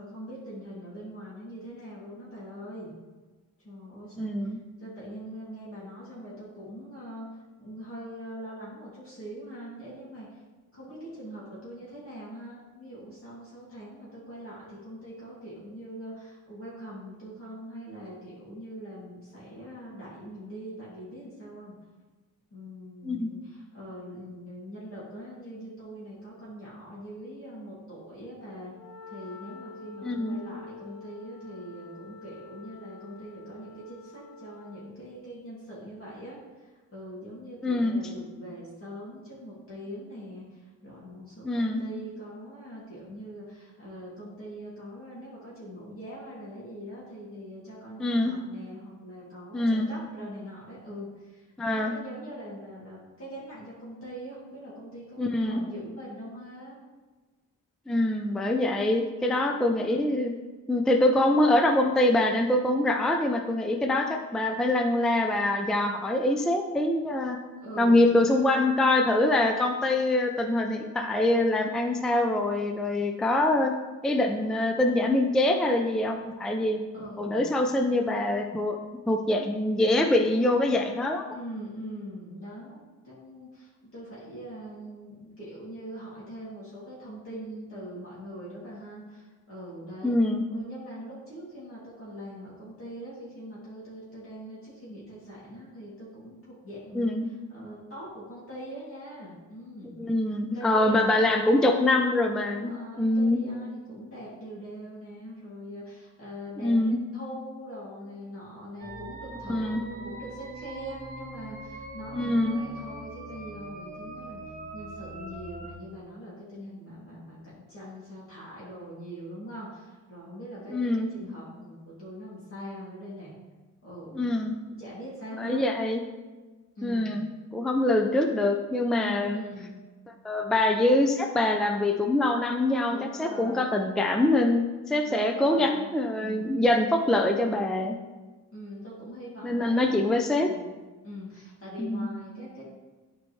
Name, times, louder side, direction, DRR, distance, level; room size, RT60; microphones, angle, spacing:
voice 1, 0.0-2.9 3.6-4.5 4.8-10.4 10.7-21.7 22.5-28.7 29.1-56.8 59.3-59.4 67.6-68.1 76.9-77.5 81.3-90.2 90.5-99.9 100.5-101.9 102.4-123.3 123.8-124.4 124.7-125.6 126.8-127.2 129.0-129.8 132.9-133.7 135.1-136.7 138.5-140.0 140.5-140.8 141.0-142.6, equal, 45° left, -9 dB, 2.4 m, -42 dB
voice 2, 4.2-4.6 23.0-23.3 30.0-30.4 37.6-38.0 41.4-41.8 48.0-48.3 49.5-49.9 51.6-51.9 55.2-55.6 57.9-60.3 60.7-67.4 67.8-73.7 74.0-76.8 77.2-78.8 79.1-81.3 90.0-90.4 97.0-97.3 100.0-103.4 106.6-107.0 109.5-109.8 112.1-112.6 120.7-121.1 124.1-124.6 125.4-126.0 126.8-129.4 130.2-137.9 139.4-140.5 141.8-142.1, left 1 dB, ahead, 3 dB, 0.4 m, -24 dB
Wind instrument woodwind instrument, 28.7-35.0, left 3 dB, 75° left, 1.0 m, -47 dB
sound 1, 108.8-115.7, right 1 dB, 25° right, 1.0 m, -41 dB
12.0 x 4.5 x 3.1 m, 1.3 s
wide cardioid pair, 175°, 32 cm